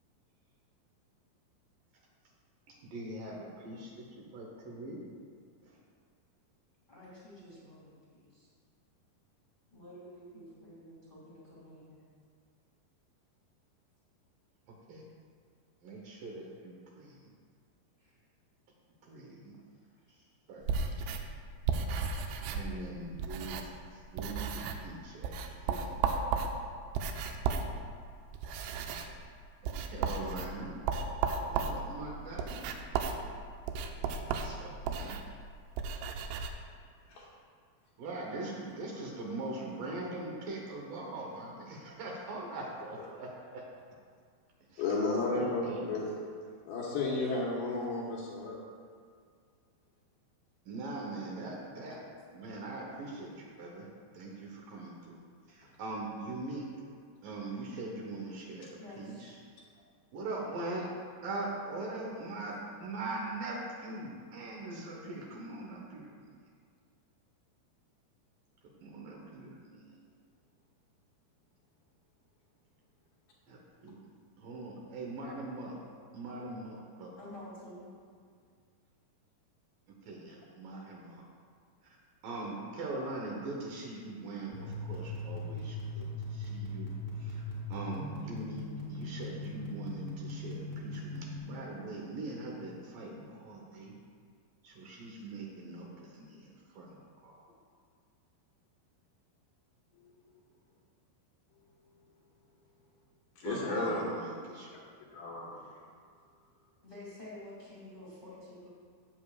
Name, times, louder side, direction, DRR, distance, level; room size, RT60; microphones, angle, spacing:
voice 1, 2.7-5.0 14.7-15.0 15.8-17.2 19.1-19.5 20.5-21.0 22.5-23.6 23.9-25.9 29.6-30.8 31.5-32.6 34.4-35.1 38.0-43.6 44.7-44.8 45.3-45.9 50.7-52.0 52.3-53.9 54.1-55.2 55.5-56.6 57.2-58.7 59.0-59.4 60.1-60.9 61.2-66.3 68.8-70.0 73.5-74.0 74.4-75.8 76.1-76.7 80.1-81.2 81.8-82.0 82.2-86.9 87.2-87.4 87.7-94.0 94.6-97.5 103.4-104.8, right 2 dB, 65° right, -2 dB, 2.6 m, -42 dB
voice 2, 6.9-8.5 9.7-12.1 18.0-18.2 20.1-20.3 51.9-52.0 58.2-58.3 58.7-59.3 77.2-77.9 105.6-105.7 106.8-108.7, left 1 dB, 20° left, -7 dB, 1.6 m, -50 dB
sound 1, 20.6-23.9 24.2-24.9 25.2-36.5, right 5 dB, 90° right, 2.7 m, -35 dB
voice 3, 44.8-46.1 46.7-48.6 100.0-100.1 103.4-104.1 105.1-105.6, left 3 dB, 75° left, -7 dB, 3.0 m, -33 dB
sound 2, 84.5-91.4, left 1 dB, 50° left, 0.6 m, -39 dB
16.0 x 8.0 x 2.4 m, 2.1 s
omnidirectional pair, 4.6 m